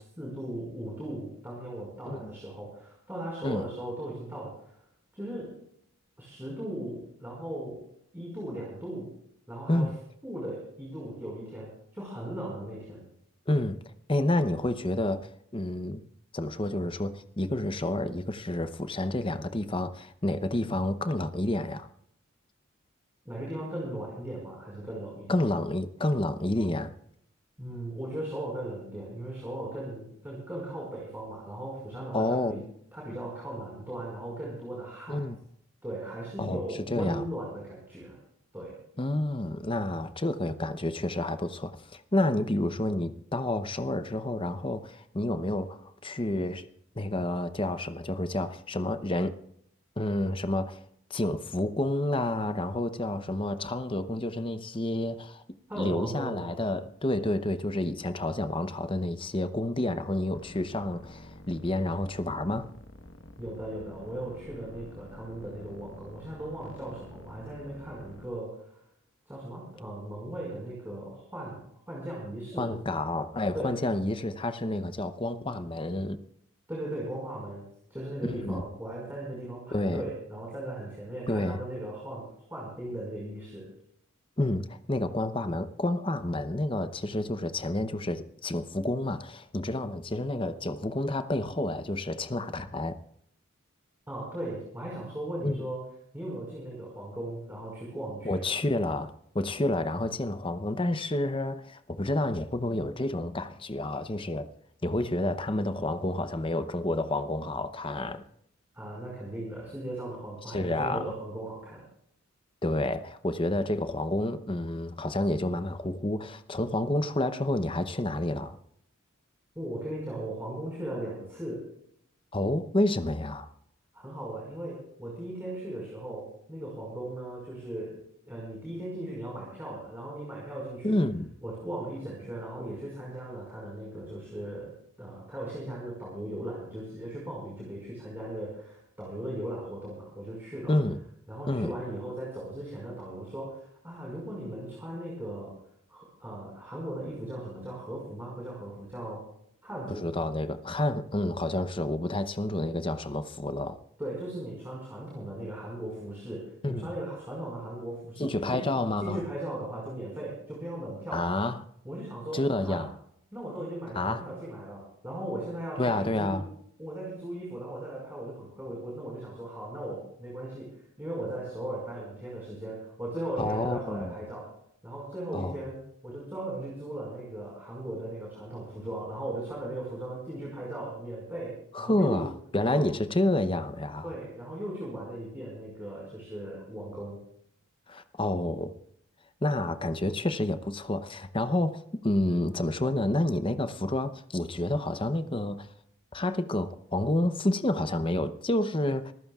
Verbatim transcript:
四度五度，当天我到站的时候，到达首尔的时候都已经到了，就是十度，然后一度两度，然后还有负的一度，有一天就很冷的那天。嗯，哎，那你会觉得，嗯，怎么说？就是说，一个是首尔，一个是釜山，这两个地方，哪个地方更冷一点呀？哪个地方更暖一点吗？还是更冷一点？更冷一更冷一点。嗯，我觉得首尔更冷一点，因为首尔更更更靠北方嘛，然后釜山的话，它比哦，它比较靠南端，然后更多的海，嗯，对，还是哦，是有这样。温暖的感觉。对，嗯，那这个感觉确实还不错。那你比如说，你到首尔之后，然后你有没有去那个叫什么，就是叫什么人，嗯，什么景福宫啦，然后叫什么昌德宫，就是那些汉尔留下来王宫。的，对对对，就是以前朝鲜王朝的那些宫殿，然后你有去上里边，然后去玩儿吗？有的有的，我有去了那个他们的那个王宫，我现在都忘了叫什么，我还在那边看了一个叫什么呃门卫的那个换换将仪换式。岗，哎，换对将仪式，它是那个叫光化门，对对对，光化门就是那个地方，嗯嗯，我还在那个地方排对队，然后站在很前面看他们对。那个换换兵的那个仪式。嗯，那个关化门，关化门那个其实就是前面就是景福宫嘛，你知道吗？其实那个景福宫它背后哎就是青瓦台。啊，对，我还想说问你嗯，说，你有没有进那个皇宫，然后去逛我去？去了，我去了，然后进了皇宫，但是我不知道你会不会有这种感觉啊，就是你会觉得他们的皇宫好像没有中国的皇宫好看。啊，那肯定的，世界上的皇宫还是是啊，中国的皇宫好看。对，我觉得这个皇宫，嗯，好像也就马马虎虎。从皇宫出来之后，你还去哪里了？我跟你讲，我皇宫去了两次，哦，为什么呀？很好玩。因为我第一天去的时候，那个皇宫呢，就是呃，你第一天进去你要买票的，然后你买票进去，嗯。我逛了一整圈，然后也去参加了他的那个就是呃，他有线下那个导游游览，你就直接去报名就可以去参加那个导游的游览活动嘛，我就去了。嗯然后去嗯完以后，在走之前呢，导游说啊，如果你们穿那个和呃韩国的衣服叫什么叫和服吗？不叫和服，叫汉不知服。道那个汉，嗯，好像是，我不太清楚那个叫什么服了。对，就是你穿传统的那个韩国服饰，你穿那嗯，个传统的韩国服饰进去拍照进进去吗？拍照的话就免费，就不用门票。啊，我就想说这样啊，那我都已经买了门票啊？进来了，然后我现在要再对啊，去租，对啊，我再去租衣服，然后我再来拍，我就很亏。我我那我就想说，好，那我没关系，因为我在首尔待五天的时间，我最后一天还是要回来拍哦照。然后最后一哦，天，我就专门去租了那个韩国的那个传统服装，然后我就穿着那个服装进去拍照，免费，然后又呵，原来你是然后这样的呀。对，然后又去玩了一遍那个就是王宫。哦，那感觉确实也不错。然后，嗯，怎么说呢？那你那个服装，我觉得好像那个，它这个皇宫附近好像没有，就是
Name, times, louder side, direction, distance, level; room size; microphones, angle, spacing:
voice 1, 0.0-4.7 5.1-5.5 6.2-7.8 8.1-9.1 9.5-9.9 10.2-13.0 23.2-25.4 27.6-32.6 32.9-35.3 35.8-38.2 38.5-38.7 55.7-56.5 63.4-68.8 69.3-71.6 71.9-72.7 73.5-73.8 76.7-77.6 77.9-83.7 94.1-95.8 96.1-98.4 108.7-111.8 119.5-121.6 123.9-128.0 128.3-131.0 131.4-134.7 135.0-140.7 141.3-145.5 145.9-149.2 149.6-150.1 154.0-158.7 159.0-161.3 161.8-162.9 163.3-166.4 166.8-174.5 174.8-182.2 182.7-182.9 184.0-187.2, right 1 dB, 10° right, 5.3 m, -38 dB
voice 2, 2.1-2.4 3.4-3.6 9.7-9.9 13.5-13.8 14.1-16.0 16.3-21.9 25.3-26.9 32.1-32.6 35.1-35.4 36.4-36.6 36.9-37.2 39.0-46.7 47.0-49.4 50.0-50.8 51.1-55.4 55.8-62.7 72.6-76.2 78.2-78.6 79.7-80.0 81.3-81.6 84.4-93.0 95.4-95.7 98.2-104.5 104.8-108.2 110.5-111.1 112.6-118.6 122.3-123.5 130.8-131.3 140.7-141.0 141.5-141.7 150.0-153.8 156.6-156.9 158.2-159.2 161.1-161.6 162.3-162.9 164.0-164.3 165.8-166.5 173.4-174.1 175.3-175.6 181.7-182.3 182.5-184.1 187.9-188.7 189.4-195.7 196.1-199.1, left 1 dB, 25° left, 0.7 m, -29 dB
sound 1, 60.3-68.3, left 1 dB, 60° left, 1.4 m, -49 dB
25.0 x 14.5 x 2.4 m
head